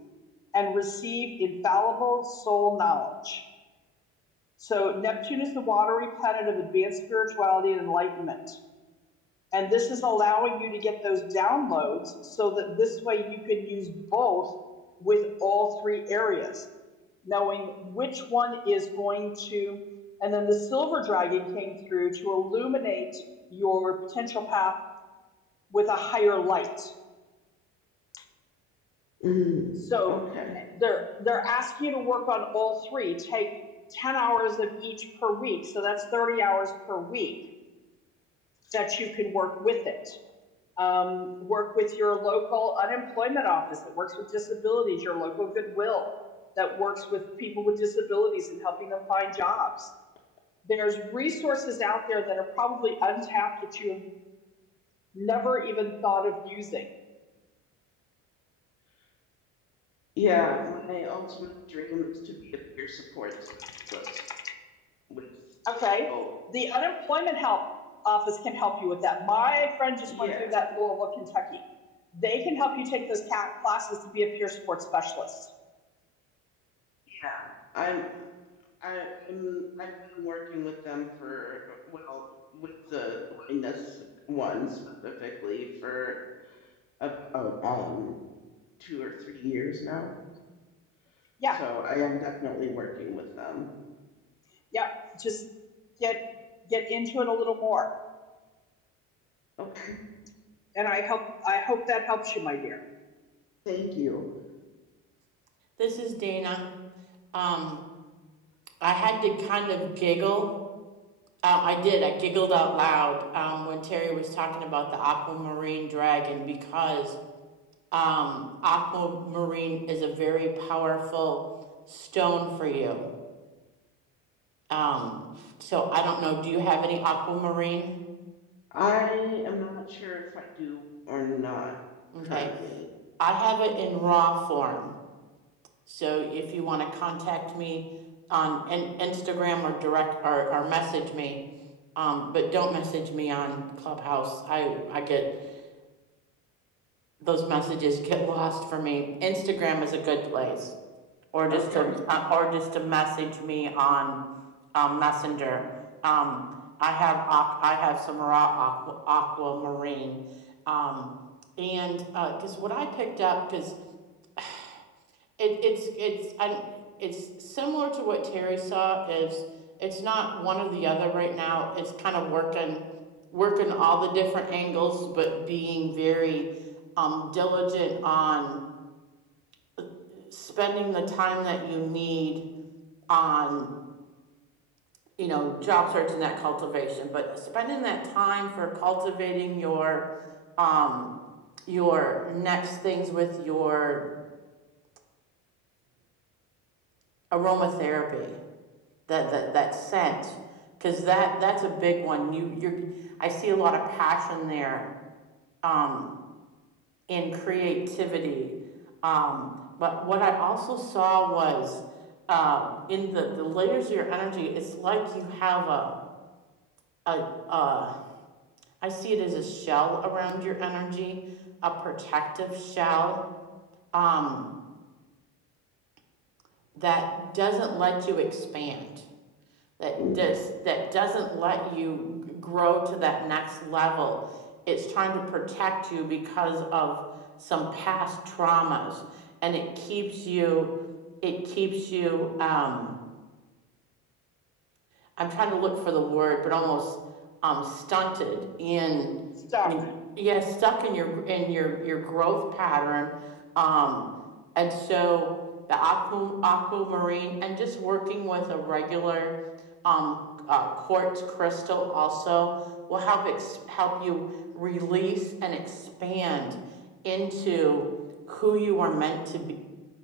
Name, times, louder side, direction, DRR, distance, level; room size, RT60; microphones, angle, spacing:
voice 1, 0.5-3.4 4.6-8.6 9.5-14.5 15.0-16.6 17.2-19.8 20.2-23.2 23.5-24.8 25.7-26.9 28.1-28.2 29.9-30.2 30.8-33.5 33.9-37.4 38.7-40.2 40.8-46.1 46.6-49.9 50.6-54.1 55.1-56.9 63.6-64.6 65.6-66.1 66.5-67.6 68.0-71.6 72.1-75.3 91.4-91.6 94.7-94.9 95.2-95.4 96.0-96.2 96.7-97.9 100.7-102.8 249.5-249.8, left 4 dB, 10° left, 8 dB, 0.3 m, -27 dB
voice 2, 29.2-29.8 30.1-30.6 60.2-63.6 63.9-64.2 65.1-65.3 66.1-66.3 70.1-70.5 77.1-78.0 78.8-82.2 82.5-86.1 86.5-86.6 87.0-88.2 88.8-90.1 91.5-93.7 99.6-100.0 103.7-104.2 128.7-131.7 132.2-132.9 151.5-152.0 230.0-230.2, left 6 dB, 80° left, 1 dB, 0.6 m, -32 dB
voice 3, 105.8-106.7 107.3-107.8 108.8-110.5 111.4-117.1 117.9-121.4 121.9-123.1 124.7-125.2 125.6-127.9 132.1-132.5 133.2-134.9 135.9-137.8 138.3-141.4 142.0-145.3 147.2-150.7 151.3-154.2 154.7-155.6 156.0-156.4 156.8-160.2 160.7-161.1 161.6-163.7 164.4-164.8 165.4-166.6 167.0-169.4 169.8-172.8 173.3-176.5 177.0-178.6 179.8-179.9 180.1-182.4 183.1-183.7 185.2-190.0 190.6-191.1 191.7-194.0 197.3-198.3 199.1-200.3 200.8-202.8 203.2-204.9 205.6-206.1 207.1-208.5 209.0-209.5 209.8-211.8 212.3-215.9 217.1-218.0 218.8-221.2 221.6-223.2 223.9-224.5 226.8-228.9 229.8-230.3 230.6-234.2 234.7-237.0 237.4-239.0 239.4-240.7 241.2-242.9 245.2-246.9 247.4-249.1 249.6-249.8 250.2-253.1 253.6-254.1 254.6-255.3 255.7-259.3 259.8-260.2 260.5-262.5 262.9-264.2 264.6-266.5 267.0-267.9 268.3-269.5, right 6 dB, 80° right, 4 dB, 0.9 m, -27 dB
5.3 x 4.6 x 4.3 m, 1.2 s
supercardioid pair, 75°, 37 cm